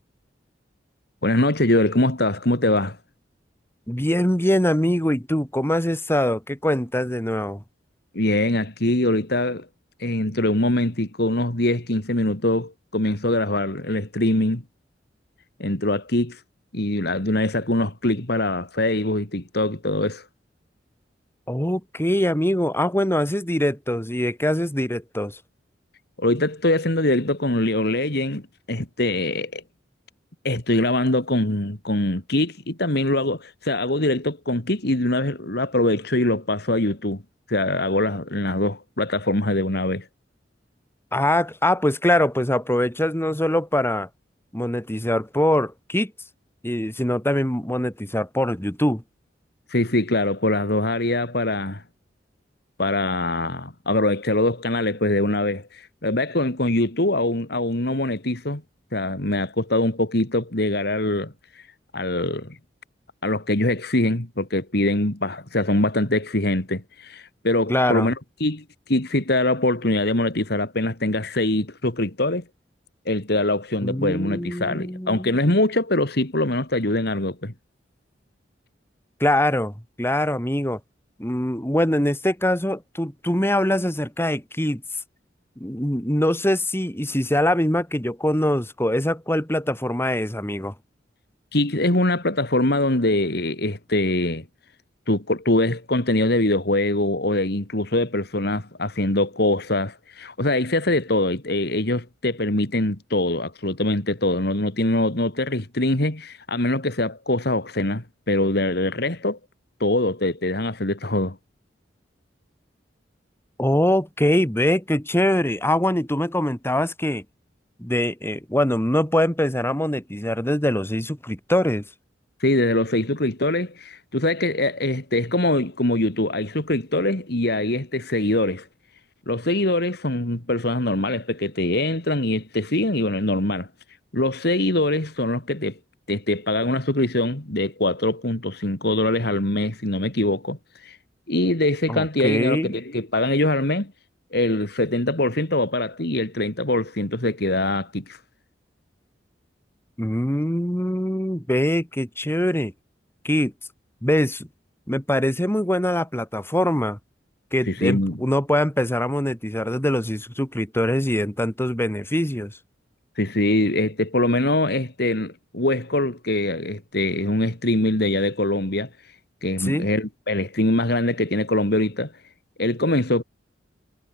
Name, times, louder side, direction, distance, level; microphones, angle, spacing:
voice 1, 1.2-3.0 8.1-9.7 10.0-14.6 15.6-16.4 16.7-20.2 26.2-28.4 28.7-29.6 30.4-37.2 37.5-40.1 49.7-51.8 52.8-58.6 58.9-61.3 61.9-62.6 63.2-68.1 68.4-72.4 73.0-77.5 91.5-94.4 95.1-109.4 109.8-111.4 122.4-128.7 129.3-133.7 134.1-135.8 136.1-140.6 140.8-141.0 141.3-143.9 144.3-148.2 157.7-158.2 163.2-168.9 169.4-172.1 172.6-173.2, left 1 dB, 60° left, 3.1 m, -23 dB
voice 2, 3.9-7.6 21.5-25.4 41.1-44.1 44.5-46.1 46.6-49.0 67.7-68.1 73.8-75.4 79.2-80.8 81.2-84.8 85.6-90.7 113.6-117.2 117.8-121.8 141.9-142.7 150.0-152.7 153.2-153.5 154.0-154.5 154.9-157.0 157.5-162.6 169.6-169.9, left 1 dB, 15° left, 4.4 m, -23 dB
head